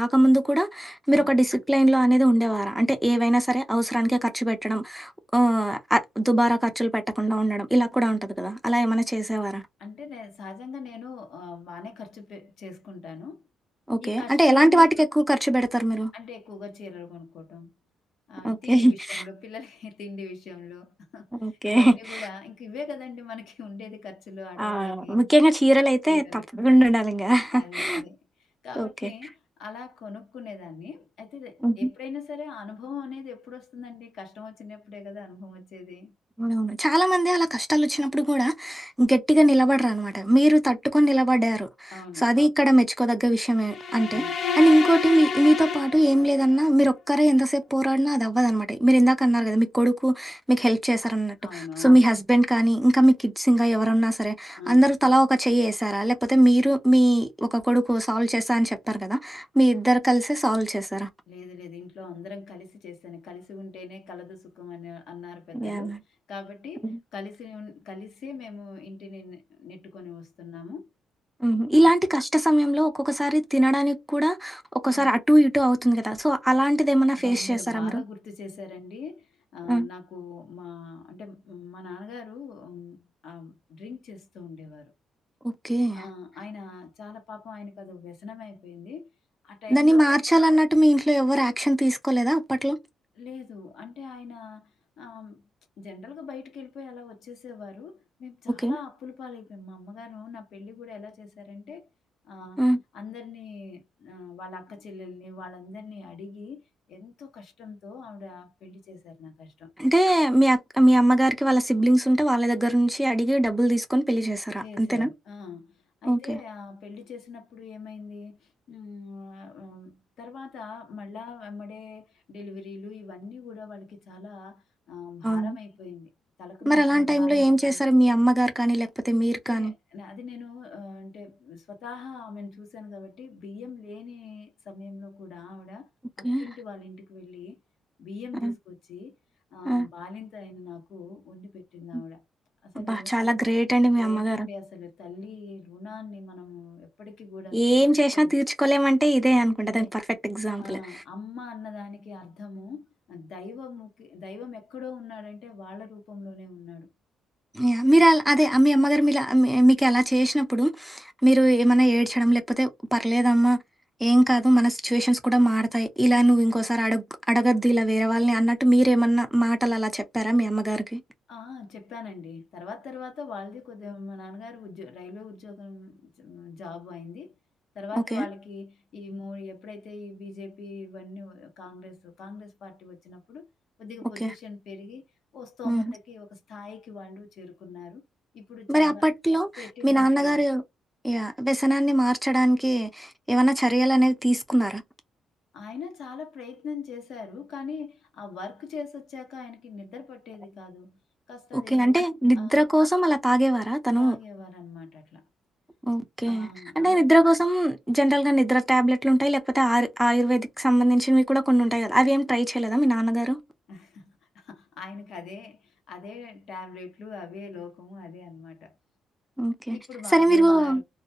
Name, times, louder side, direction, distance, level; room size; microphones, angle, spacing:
voice 1, 0.0-9.6 13.9-16.1 18.4-19.2 21.4-22.3 24.6-28.0 28.8-29.1 31.6-31.9 36.4-44.2 44.6-61.1 65.5-66.0 66.8-67.0 71.4-78.0 79.7-79.9 85.6-86.0 89.7-92.8 98.6-98.8 102.6-102.8 109.8-115.1 116.0-116.4 125.2-125.6 126.7-129.7 136.2-136.5 138.4-138.5 139.7-139.9 141.9-142.0 142.8-144.5 147.5-150.8 157.5-163.6 164.0-171.0 178.1-178.2 184.2-184.3 185.6-185.8 188.7-190.6 191.0-194.8 201.5-204.2 205.9-206.5 206.8-213.4 219.4-219.8 220.1-220.8, right 1 dB, ahead, 0.5 m, -21 dB
voice 2, 9.8-13.4 14.0-14.9 16.1-17.7 18.3-25.2 26.0-26.4 27.5-28.2 28.6-36.1 41.9-42.3 44.0-44.3 51.4-52.0 54.6-54.8 61.3-66.0 66.3-70.8 71.7-71.9 74.8-75.1 77.1-84.8 85.9-89.1 89.4-90.2 93.2-94.7 95.0-95.4 95.8-101.9 102.2-102.7 102.9-106.6 106.9-109.7 114.6-115.8 116.0-126.1 126.4-127.8 129.4-135.9 136.2-137.6 138.0-139.2 139.5-142.2 142.6-143.2 144.0-147.9 148.1-148.3 149.6-149.9 150.6-156.9 157.9-158.0 171.3-177.3 177.7-183.5 183.8-185.0 185.3-188.0 188.3-189.1 189.6-190.5 195.5-201.0 201.3-201.9 202.3-202.7 204.0-205.2 206.3-207.1 213.7-214.0 214.3-218.8 219.7-220.8, left 5 dB, 70° left, 1.0 m, -41 dB
sound 1, 43.6-46.6, left 6 dB, 55° left, 0.4 m, -30 dB
2.4 x 2.2 x 2.7 m
cardioid pair, 90°, 0 cm